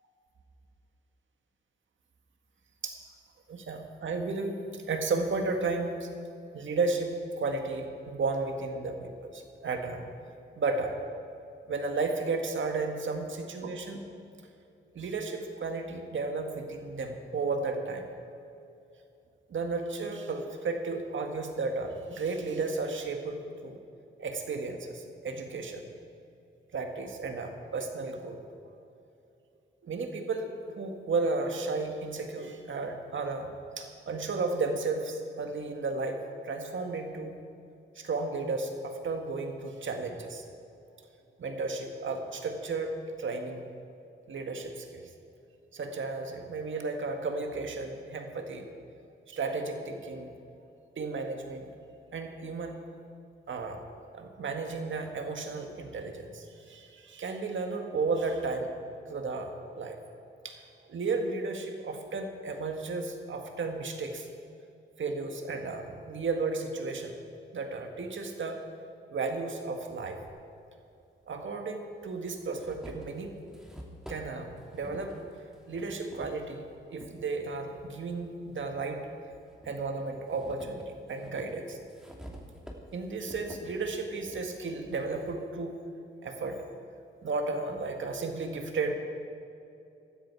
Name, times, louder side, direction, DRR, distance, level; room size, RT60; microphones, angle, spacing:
voice 1, 3.5-6.1 6.5-10.1 10.6-10.9 11.7-14.1 14.9-18.1 19.5-23.8 24.2-25.8 26.7-28.4 29.8-37.3 38.0-40.4 41.4-43.6 44.3-45.1 45.7-48.7 49.3-50.3 51.0-51.7 52.1-52.8 53.5-53.8 54.1-58.7 59.1-60.0 60.4-60.6 60.9-64.3 65.0-67.1 67.5-68.6 69.1-70.2 71.3-73.4 74.1-75.1 75.7-79.0 79.6-81.8 82.9-85.8 86.2-86.6 87.2-89.0, right 3 dB, 70° right, 4 dB, 1.9 m, -33 dB
sound 1, 70.3-70.4 71.4-71.5 72.0-77.1 77.7-78.9 79.3-85.4, equal, 5° right, 2.8 m, -49 dB
18.0 x 13.0 x 4.8 m, 2.6 s
cardioid pair, 55°, 21 cm